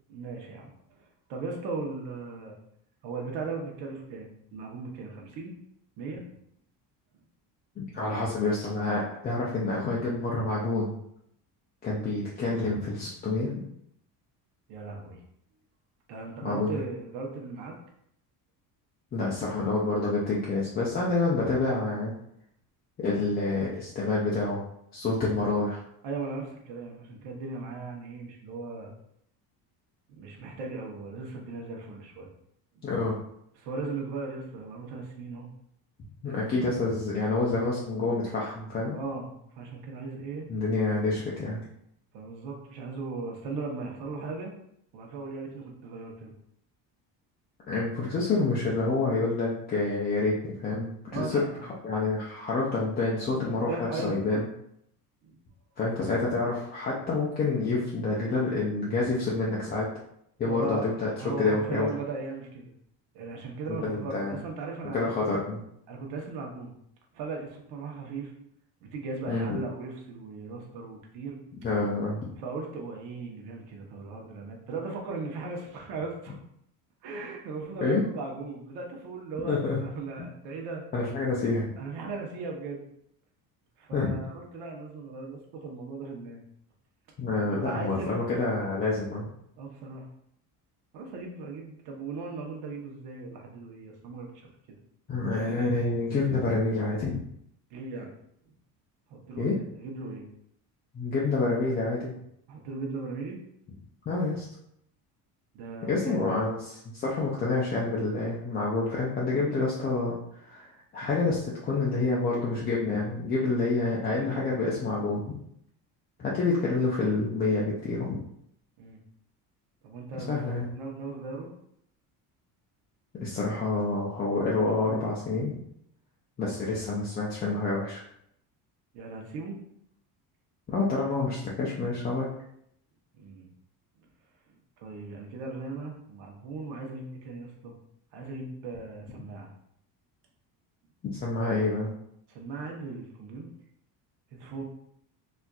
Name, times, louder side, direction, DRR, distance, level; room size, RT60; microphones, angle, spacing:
voice 1, 0.1-2.6 3.0-5.5 6.0-6.2 14.7-15.2 16.1-17.8 26.0-28.9 30.1-32.3 32.7-32.9 33.5-35.5 38.9-40.5 42.1-44.5 44.9-46.3 51.1-51.7 53.5-54.4 55.2-55.4 60.5-60.8 61.2-62.7 63.1-65.4 65.9-66.7 67.1-68.3 68.8-71.4 72.4-76.4 77.0-80.8 81.8-82.8 83.8-86.4 87.5-88.2 89.6-90.1 90.9-94.8 97.7-98.1 99.1-100.3 102.5-103.4 105.5-106.2 118.8-119.0 119.8-121.5 126.4-126.6 128.9-129.6 133.1-133.5 134.0-134.1 134.8-137.7 138.1-139.5 142.3-143.5 144.4-144.6, right 3 dB, 75° right, 0 dB, 0.9 m, -38 dB
voice 2, 7.8-10.9 11.8-13.5 16.4-16.8 19.1-22.1 23.0-24.6 24.9-25.8 32.8-33.2 36.2-39.0 40.5-41.6 47.7-51.4 51.8-54.4 55.8-59.9 60.4-61.1 61.4-61.9 63.8-64.4 64.9-65.6 69.3-69.6 71.6-72.2 77.8-78.0 79.5-79.8 80.9-81.7 83.9-84.2 87.2-89.3 95.1-97.2 99.4-99.6 100.9-102.1 104.1-104.5 105.9-115.4 116.2-118.2 120.3-120.7 123.2-125.6 126.4-128.0 130.7-132.3 141.2-141.9, left 3 dB, 25° left, -5 dB, 0.4 m, -28 dB
4.2 x 2.5 x 2.3 m, 0.72 s
cardioid pair, 160°, 41 cm